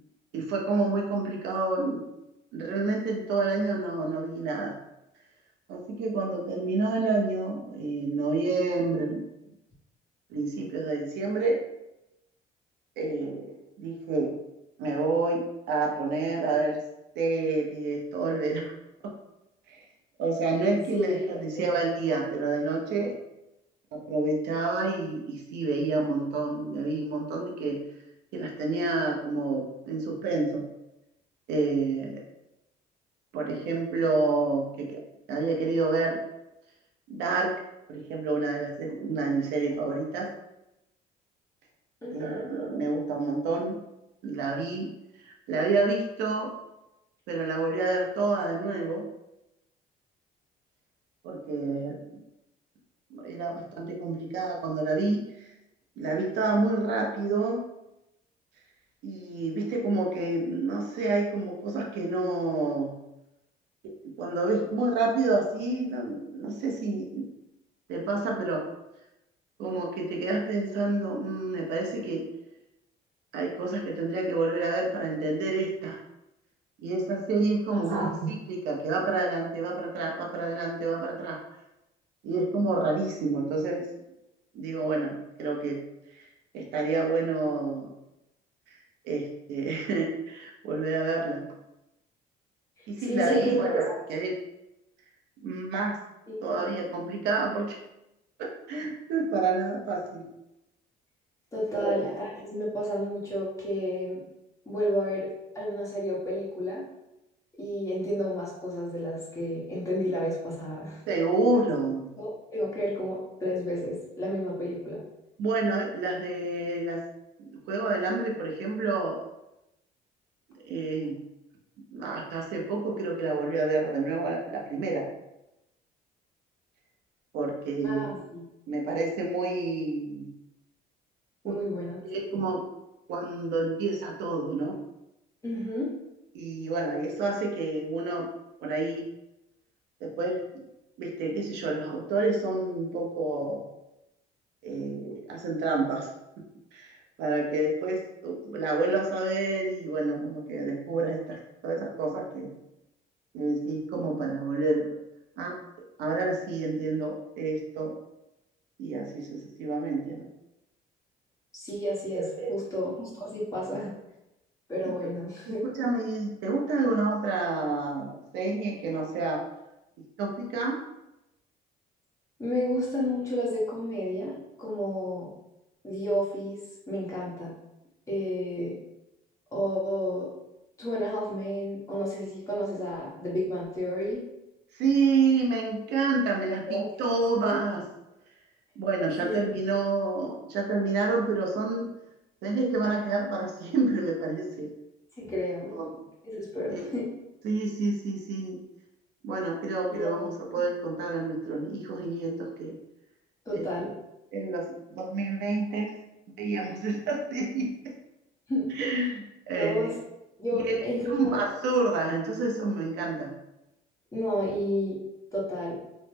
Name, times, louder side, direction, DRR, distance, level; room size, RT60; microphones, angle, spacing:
voice 1, 0.3-2.1 2.5-4.8 5.7-9.2 10.3-11.6 13.0-14.3 14.8-16.8 17.2-18.7 19.0-19.1 19.7-19.8 20.2-23.1 23.9-27.8 28.3-30.7 31.5-32.2 33.3-35.0 35.3-36.2 37.1-37.5 37.9-40.3 42.1-43.8 44.2-44.9 45.2-46.5 47.3-49.1 51.2-52.0 53.1-55.5 56.0-57.6 59.0-63.0 64.0-67.3 67.9-68.7 69.6-72.3 73.3-76.0 76.8-81.4 82.2-83.9 84.5-85.8 86.1-86.3 86.5-87.9 89.0-91.5 92.9-94.3 95.4-96.0 96.4-97.8 98.4-100.3 101.7-101.9 111.1-112.1 115.4-117.0 117.4-119.2 120.7-121.2 121.9-125.1 127.3-128.1 128.7-130.3 131.4-131.6 132.0-132.6 133.1-134.8 136.3-138.3 138.6-139.1 140.0-140.4 141.0-143.6 144.6-146.1 146.7-152.5 153.3-154.9 155.4-155.6 156.0-157.9 158.8-160.3 162.1-162.6 165.0-165.1 165.5-169.4 170.2-170.8 184.7-187.8 188.8-191.9 192.4-194.7 195.7-195.8 196.7-196.9 197.4-198.6 199.2-202.8 203.5-203.7 204.3-205.9 206.4-207.7 208.7-209.9 210.7-210.8 211.1-213.3, right 3 dB, 85° right, -1 dB, 0.7 m, -29 dB
voice 2, 42.0-42.5 77.7-78.0 93.0-93.9 96.3-96.4 101.5-104.2 104.6-105.3 105.5-106.8 107.6-111.0 112.2-115.0 127.8-128.4 131.4-132.0 135.4-135.9 161.5-163.9 164.7-165.6 172.4-175.3 175.8-176.6 176.9-177.5 178.1-178.7 179.5-180.3 180.8-184.2 186.7-186.8 187.3-187.6 189.2-189.5 192.8-193.2 195.2-195.8 196.3-197.2 199.9-200.3 203.4-203.9 208.5-208.7 209.5-209.9 210.4-211.4 214.1-215.0 215.3-215.8, equal, 20° left, -6 dB, 1.2 m, -31 dB
3.1 x 2.1 x 3.3 m, 0.90 s
cardioid pair, 110°, 17 cm